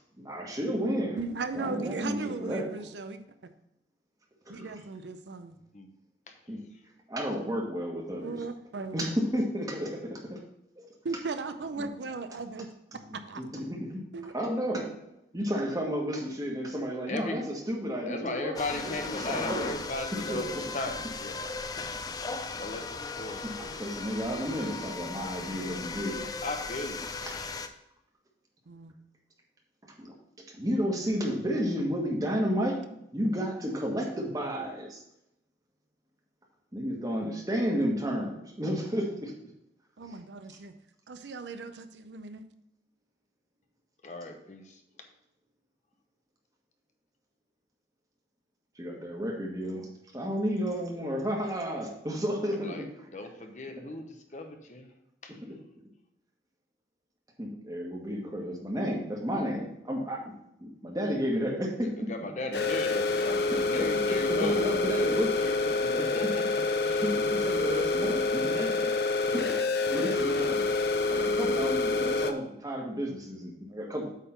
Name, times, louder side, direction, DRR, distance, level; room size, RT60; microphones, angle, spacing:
voice 1, 0.2-1.2 1.5-2.7 4.5-4.7 6.5-6.6 7.1-8.4 8.9-10.4 11.8-11.9 12.9-14.0 14.3-14.9 15.3-18.5 19.0-19.7 20.1-20.4 23.4-26.3 30.0-30.1 30.5-35.0 36.7-39.3 40.1-40.2 48.8-52.8 55.4-55.5 57.4-60.2 60.6-62.1 63.5-63.8 64.3-65.4 65.9-66.3 67.0-68.9 69.3-69.5 69.9-70.7 71.1-74.1, equal, 20° right, -1 dB, 1.5 m, -32 dB
voice 2, 1.2-3.5 4.5-5.6 8.2-9.1 11.0-12.7 13.3-13.4 14.1-14.3 28.7-28.9 40.0-40.7 41.1-42.4, right 3 dB, 85° right, 9 dB, 0.6 m, -37 dB
voice 3, 17.1-17.4 18.1-21.5 22.6-23.9 26.4-27.1 27.3-27.5 44.0-44.8 52.5-52.8 53.1-54.9 55.2-55.4 61.8-67.1, left 2 dB, 40° left, 5 dB, 0.8 m, -37 dB
sound 1, 18.6-27.7, left 4 dB, 20° left, 0.4 m, -37 dB
sound 2, 62.5-72.3, left 3 dB, 65° left, 0.6 m, -27 dB
8.3 x 3.7 x 5.8 m, 0.81 s
head